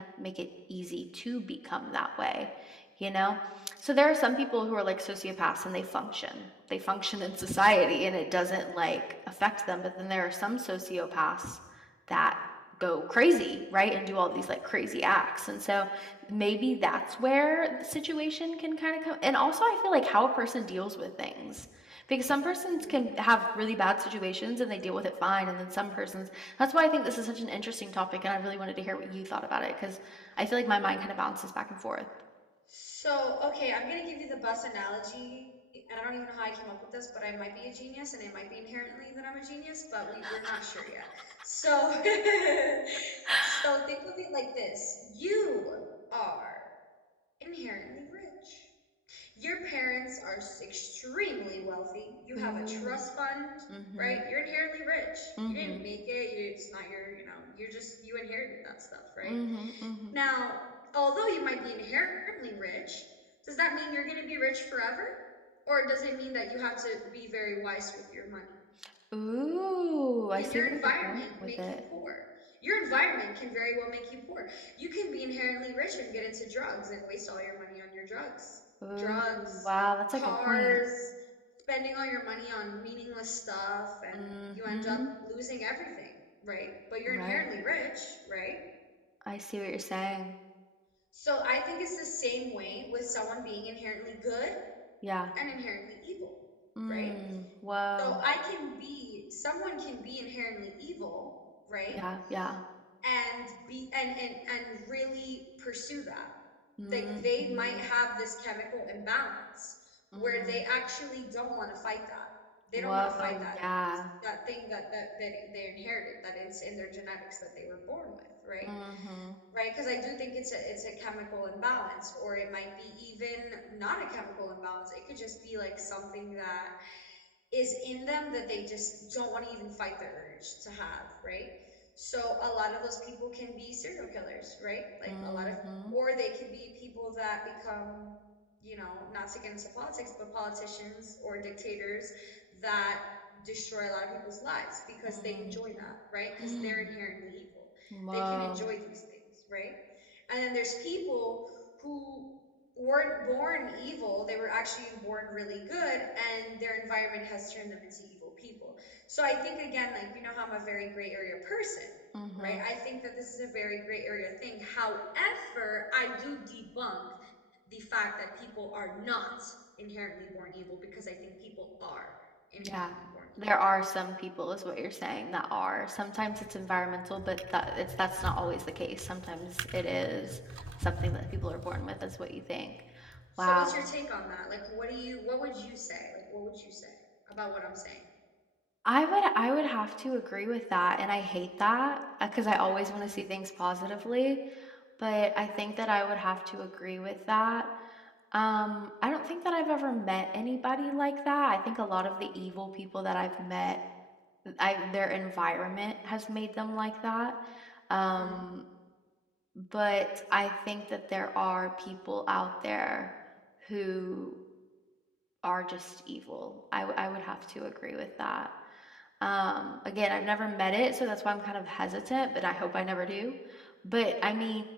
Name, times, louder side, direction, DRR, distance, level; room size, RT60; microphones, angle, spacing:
voice 1, 0.0-3.4 3.7-9.0 9.4-12.3 12.8-32.0 40.2-40.6 43.2-43.7 52.4-53.0 53.7-54.2 55.4-55.8 59.2-60.1 68.8-70.6 71.0-71.2 71.6-71.8 78.8-80.2 80.5-80.7 84.1-85.1 87.1-87.4 89.3-90.3 95.0-95.3 96.8-98.1 101.9-102.6 106.8-107.8 110.1-110.5 112.8-114.1 118.7-119.4 135.1-135.9 145.1-145.9 146.4-146.8 147.9-148.7 162.1-162.6 172.6-172.9 173.4-180.4 180.8-182.7 183.0-183.7 188.8-197.7 198.3-203.8 204.4-208.6 209.6-213.1 213.6-214.3 215.4-218.5 218.8-224.6, equal, 5° right, 3 dB, 1.3 m, -32 dB
voice 2, 22.7-23.0 32.7-43.2 43.6-45.8 46.1-46.7 47.4-48.7 49.1-53.6 54.0-60.6 60.9-63.0 63.5-65.2 65.7-68.5 70.4-72.2 72.6-78.6 78.9-79.7 80.1-81.0 81.7-86.1 86.4-88.6 91.1-94.6 95.3-96.3 96.9-97.1 98.0-101.3 101.7-102.0 103.0-106.3 106.8-109.3 109.6-109.7 110.2-112.3 112.7-113.6 114.2-119.3 119.5-127.2 127.5-131.5 132.0-135.6 135.9-138.1 138.6-143.0 143.3-144.7 145.0-149.0 149.5-149.7 150.0-151.4 151.8-152.2 152.8-161.9 162.4-167.3 167.7-172.1 172.5-173.4 183.4-187.0 187.3-188.0 192.9-193.3 208.1-208.4, left 2 dB, 60° left, 6 dB, 3.9 m, -35 dB
Drawer open or close, 176.2-176.6 177.2-182.4 183.1-183.2, right 1 dB, 75° right, 4.4 m, -39 dB
29.5 x 20.5 x 5.0 m, 1.4 s
head